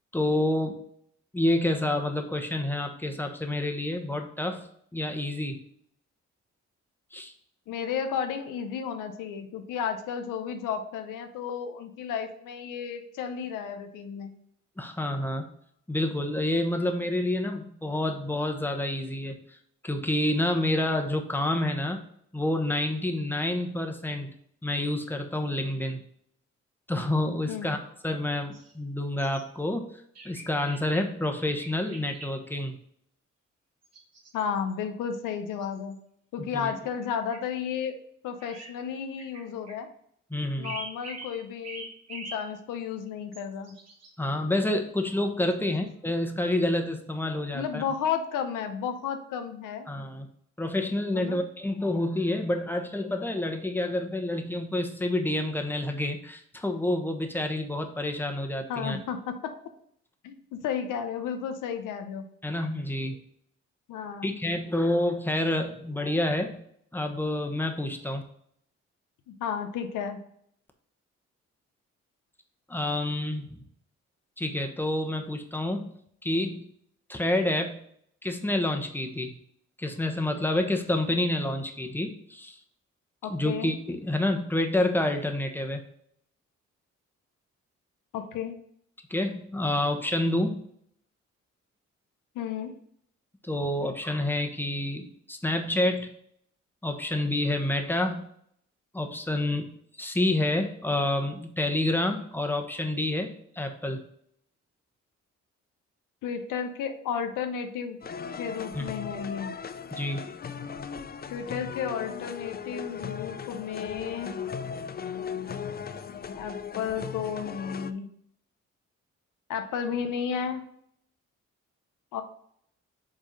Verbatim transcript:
तो ये कैसा मतलब क्वेश्चन है आपके हिसाब से मेरे लिए, बहुत टफ या इजी? मेरे अकॉर्डिंग इजी होना चाहिए, क्योंकि आजकल जो भी जॉब कर रहे हैं तो उनकी लाइफ में ये चल ही रहा है रूटीन में। हाँ हाँ, बिल्कुल ये मतलब मेरे लिए ना बहुत बहुत ज़्यादा इजी है, क्योंकि ना मेरा जो काम है ना वो नाइन्टी नाइन परसेंट मैं यूज़ करता हूँ लिंक्डइन। तो इसका हम्म। आंसर मैं दूंगा आपको। इसका आंसर है प्रोफेशनल नेटवर्किंग। हाँ बिल्कुल सही जवाब है, क्योंकि जी। आजकल ज्यादातर ये प्रोफेशनली ही यूज हो रहा है। हम्म हम्म। नॉर्मल कोई भी इंसान इसको यूज नहीं कर रहा। हाँ वैसे कुछ लोग करते हैं, इसका भी गलत इस्तेमाल हो मतलब जाता है। बहुत कम है, बहुत कम है। हाँ, प्रोफेशनल है ना। नेटवर्किंग तो होती है, बट आजकल पता है लड़के क्या करते हैं, लड़कियों को इससे भी डीएम करने लगे। तो वो वो बेचारी बहुत परेशान हो जाती हैं। हाँ सही कह रहे हो, बिल्कुल सही कह रहे हो। है ना जी। हाँ। ठीक है तो खैर, बढ़िया है। अब मैं पूछता हूँ। हाँ ठीक है। अम्म, ठीक है तो मैं पूछता हूँ कि थ्रेड ऐप किसने लॉन्च की थी? किसने से मतलब है किस कंपनी ने लॉन्च की थी, जो ओके। कि है ना ट्विटर का अल्टरनेटिव है। ओके। ठीक है, ऑप्शन दूँ? हम्म। तो ऑप्शन है कि स्नैपचैट, ऑप्शन बी है मेटा, ऑप्शन सी है टेलीग्राम, और ऑप्शन डी है एप्पल। ट्विटर के ऑल्टरनेटिव के रूप में है ये। जी। ट्विटर के ऑल्टरनेटिव रूप में एप्पल तो नहीं, एप्पल भी नहीं है। और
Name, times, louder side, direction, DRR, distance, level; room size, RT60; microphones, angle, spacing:
voice 1, 0.1-0.8 1.3-4.7 4.9-5.6 7.1-7.3 14.8-15.5 15.9-19.4 19.8-22.0 22.3-24.3 24.6-26.0 26.9-27.8 28.0-29.9 30.2-32.7 36.5-36.7 40.3-40.8 44.2-47.8 49.9-50.3 50.6-59.0 62.4-63.2 64.2-66.6 66.9-68.2 72.7-73.6 74.4-75.9 76.2-76.6 77.1-77.8 78.2-79.3 79.8-82.6 83.3-85.8 89.1-90.7 93.4-96.1 96.8-98.2 98.9-99.7 100.0-104.0 108.7-108.9 110.0-110.2, left 1 dB, 5° left, 4 dB, 1.1 m, -28 dB
voice 2, 7.7-14.3 27.5-27.7 34.3-36.0 36.3-38.0 38.2-39.9 40.6-43.8 47.5-49.9 51.1-51.4 58.7-59.5 60.2-62.3 63.9-64.4 69.3-70.2 83.2-83.7 88.1-88.6 92.3-92.7 106.2-108.0 108.4-109.6 111.3-114.3 116.1-118.1 119.5-120.6 122.1-122.2, left 7 dB, 90° left, 7 dB, 0.7 m, -33 dB
sound 1, 28.5-28.7 29.2-29.4 30.1-31.0 31.4-32.3 33.8-34.7 35.3-35.9 36.8-37.1 37.3-37.4 38.4-38.7 39.2-39.7 40.6-41.3 41.6-42.4 43.3-44.1 45.5-45.9, right 3 dB, 55° right, 1.9 m, -43 dB
sound 2, 108.0-117.9, left 7 dB, 30° left, 0.4 m, -37 dB
5.2 x 3.6 x 5.3 m, 0.68 s
supercardioid pair, 55°, 30 cm